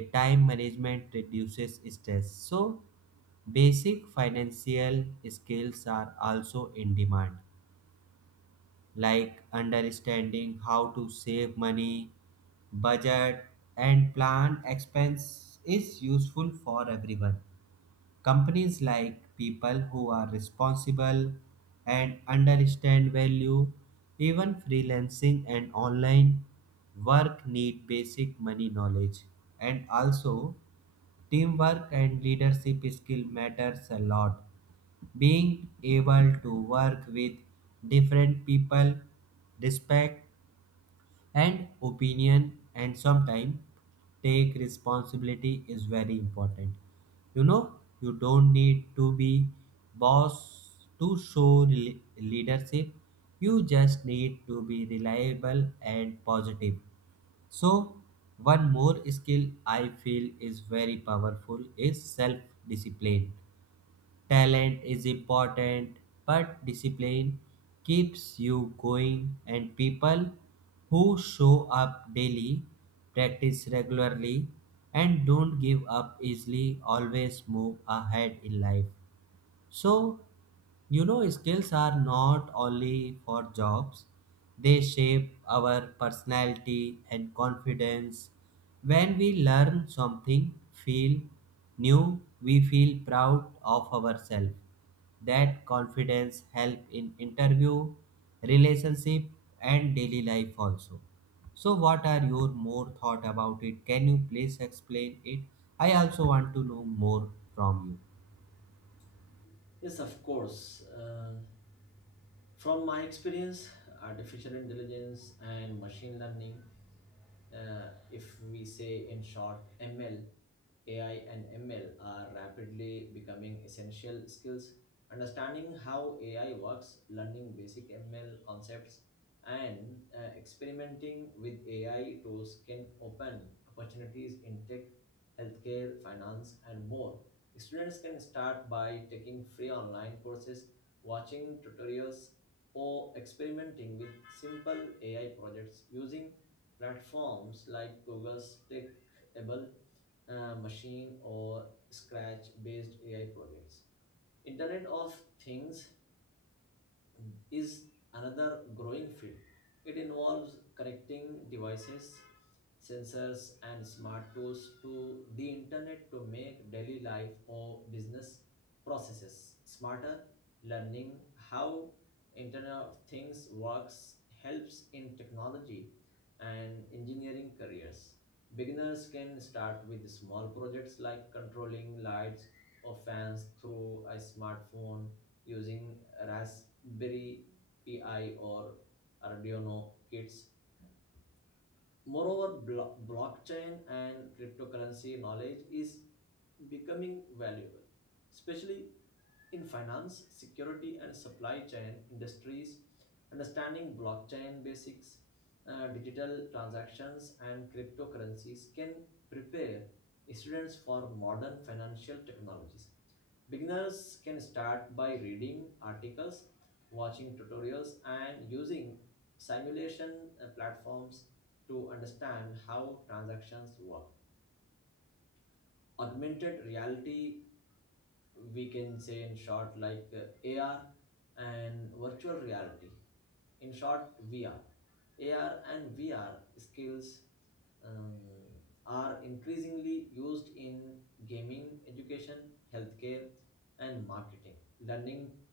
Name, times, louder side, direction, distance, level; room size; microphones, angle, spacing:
voice 1, 0.0-2.8 3.5-7.4 9.0-12.1 12.7-13.5 13.8-15.4 15.6-17.4 18.2-21.4 21.9-23.7 24.2-26.4 27.0-29.1 29.6-30.5 31.3-34.4 35.1-37.4 37.8-39.0 39.6-40.2 41.3-43.6 44.2-46.7 47.3-47.7 48.0-49.5 49.9-50.5 51.0-52.9 53.4-56.8 57.5-58.0 58.4-63.3 64.3-65.9 66.3-67.4 67.9-70.3 70.9-72.6 73.2-74.5 74.9-78.9 79.7-80.2 80.9-84.0 84.6-88.2 88.8-90.6 90.9-91.3 91.8-94.5 95.2-97.9 98.4-99.3 99.6-101.0 101.6-105.4 105.8-107.3 107.6-108.0, right 6 dB, 80° right, 0.4 m, -27 dB
sound 1, 105.9-119.8, right 1 dB, ahead, 4.5 m, -60 dB
voice 2, 109.8-111.5 112.6-116.6 117.5-120.2 120.9-124.7 125.1-129.0 129.4-133.5 133.8-134.8 135.4-137.2 137.5-140.6 141.0-142.3 142.7-146.3 146.8-148.9 149.3-149.7 150.3-153.8 154.4-155.9 157.1-157.8 158.1-159.6 159.8-162.4 162.8-168.4 168.9-170.2 170.6-171.9 172.3-175.9 176.4-178.1 178.5-185.1 185.4-187.4 187.9-188.8 189.2-190.5 190.8-190.9 192.0-196.0 196.6-197.8 198.3-198.9 199.5-202.8 203.3-205.2 205.6-209.0 209.3-209.8 210.3-212.9 213.5-216.4 216.9-219.0 219.4-221.2 221.7-224.0 226.0-227.3 228.3-230.9 231.4-232.9 233.6-234.6 235.2-237.2 237.8-242.5 242.7-243.2 243.8-245.3, left 1 dB, 50° left, 3.3 m, -41 dB
11.5 x 7.5 x 5.0 m
head